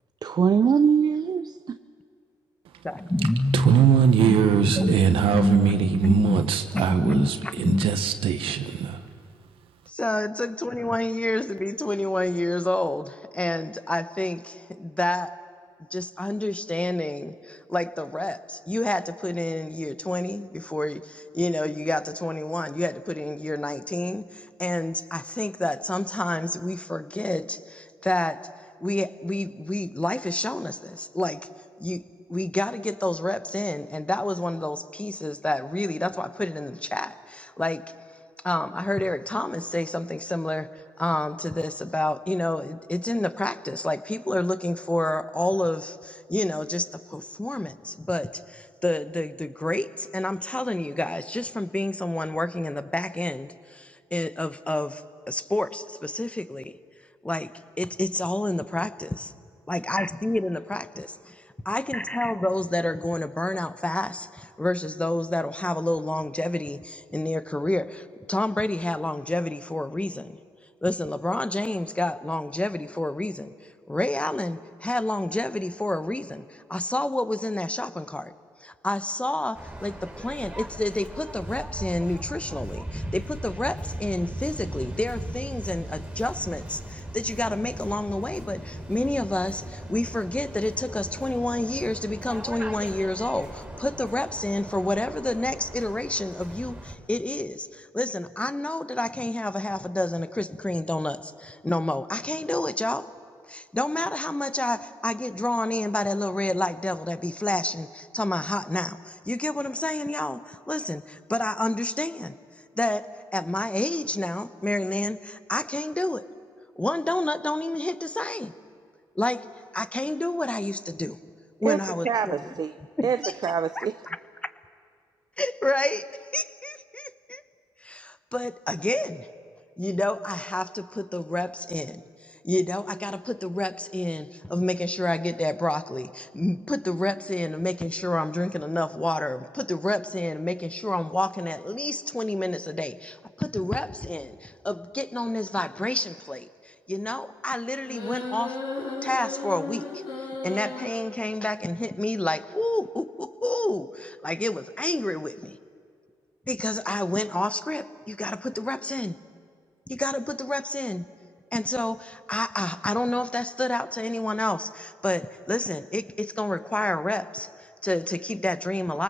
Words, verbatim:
twenty-one years? twenty-one years and however many months I was in gestation. So it took twenty-one years to be twenty-one years old. And I think that just understanding like the reps, you had to put in year twenty before, you know, you got to twenty-one, you had to put in year nineteen. And I think that sometimes we forget that we, we, we, life has shown us this, like you, we got to get those reps in. And that was one of those pieces that really, that's why I put it in the chat. Like, um, I heard Eric Thomas say something similar um, to this about, you know, it, it's in the practice. Like people are looking for all of, you know, just the performance, but the, the, the greats. And I'm telling you guys, just from being someone working in the back end i- of, of sports specifically, like it, it's all in the practice. Like I see it in the practice. I can tell those that are going to burn out fast versus those that'll have a little longevity in their career. Tom Brady had longevity for a reason. Listen, LeBron James got longevity for a reason. Ray Allen had longevity for a reason. I saw what was in that shopping cart. I saw like the plan. It's that they put the reps in nutritionally. They put the reps in physically. There are things and adjustments that you got to make along the way. But many of us, we forget that it took us twenty-one years to become twenty-one years old. Put the reps in for whatever the next iteration of you it is. Listen, I know that I can't have a half a dozen of Krispy Kreme donuts no more. I can't do it, y'all. Don't matter how much I, I get drawn in by that little red light devil that be flashing, talking about hot now. You get what I'm saying, y'all? Listen, but I understand that at my age now, Mary Lynn, I can't do it. One donut don't even hit the same. Like, I can't do what I used to do when It's I a was travesty. It's a travesty. right? But again, you know, I have to put the reps in. You know, I got to put the reps in of making sure I get that broccoli. M- Put the reps in of making sure I'm drinking enough water. Put the reps in of making sure I'm walking at least twenty minutes a day. I put the reps in of getting on this vibration plate. You know, I literally went off task for a week and that pain came back and hit me like, ooh, ooh, ooh, ooh, like it was angry with me because I went off script. You got to put the reps in. You got to put the reps in. And so I, I I don't know if that stood out to anyone else, but listen, it, it's gonna require reps to to keep that dream alive.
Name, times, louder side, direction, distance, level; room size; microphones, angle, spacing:
voice 1, 0.2-1.8 121.6-121.8 122.0-122.7 123.0-123.2 123.4-123.9, right 6 dB, 45° right, 0.6 m, -23 dB
voice 2, 2.8-3.9 4.2-6.5 6.7-7.9 9.9-15.3 15.9-28.4 28.8-31.5 31.8-37.8 38.4-56.7 57.2-57.5 57.8-59.3 59.7-70.4 70.8-73.5 73.9-78.3 78.6-103.1 103.5-112.3 112.8-113.1 113.3-116.2 116.8-118.5 119.1-119.4 119.7-121.2 121.6-122.5 123.0-123.3 123.7-124.2 125.4-126.1 126.3-127.4 127.8-129.3 129.8-148.6 149.0-155.6 156.5-159.2 159.9-161.1 161.5-169.0, left 1 dB, 15° left, 1.1 m, -29 dB
voice 3, 3.5-9.0, right 8 dB, 80° right, 1.4 m, -21 dB
Waves surf, 79.5-96.9, right 1 dB, 15° right, 4.6 m, -38 dB
sound 1, 147.8-150.9, left 3 dB, 85° left, 6.2 m, -34 dB
26.5 x 19.0 x 7.6 m
supercardioid pair, 60°, 9 cm